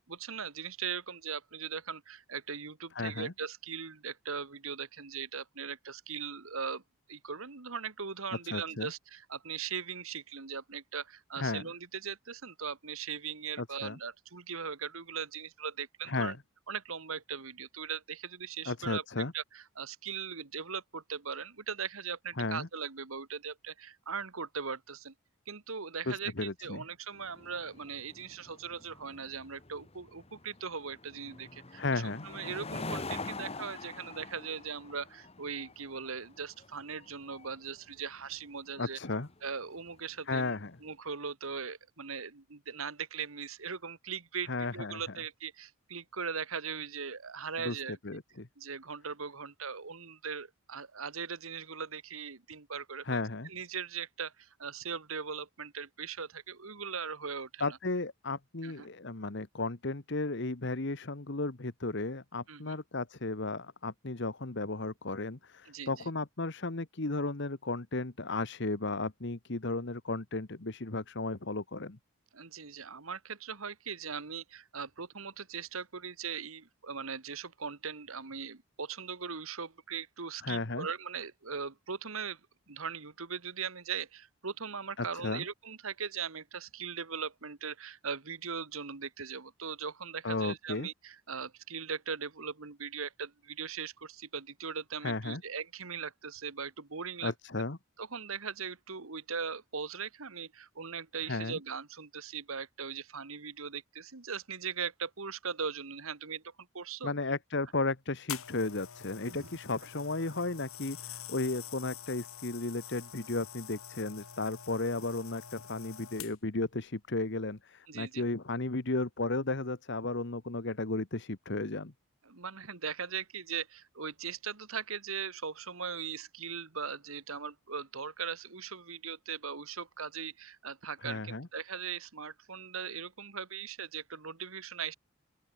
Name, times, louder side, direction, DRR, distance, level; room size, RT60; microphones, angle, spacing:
voice 1, 0.1-6.8 7.1-16.3 16.7-19.0 19.3-25.1 25.5-39.0 39.4-40.6 40.8-48.0 48.6-53.2 53.5-57.8 58.6-58.9 62.5-62.8 65.6-66.1 72.3-82.4 82.7-97.3 98.0-107.1 109.3-109.5 117.9-118.2 122.2-134.9, right 6 dB, 80° right, 1.6 m, -39 dB
voice 2, 2.9-3.3 8.4-8.9 11.4-11.6 13.6-14.0 16.1-16.4 18.7-19.3 22.4-22.7 26.1-26.8 31.8-32.2 38.8-39.3 40.3-40.8 44.5-45.0 47.6-47.8 48.0-48.5 53.0-53.5 57.6-72.0 80.4-80.9 85.0-85.4 90.2-90.9 95.0-95.4 97.2-97.8 101.2-101.6 107.0-121.9 131.0-131.5, left 2 dB, 55° left, 1.4 m, -34 dB
sound 1, 27.2-40.7, left 3 dB, 30° left, 2.0 m, -45 dB
sound 2, 108.3-116.6 117.4-117.6, left 9 dB, 85° left, 1.7 m, -46 dB
open air
head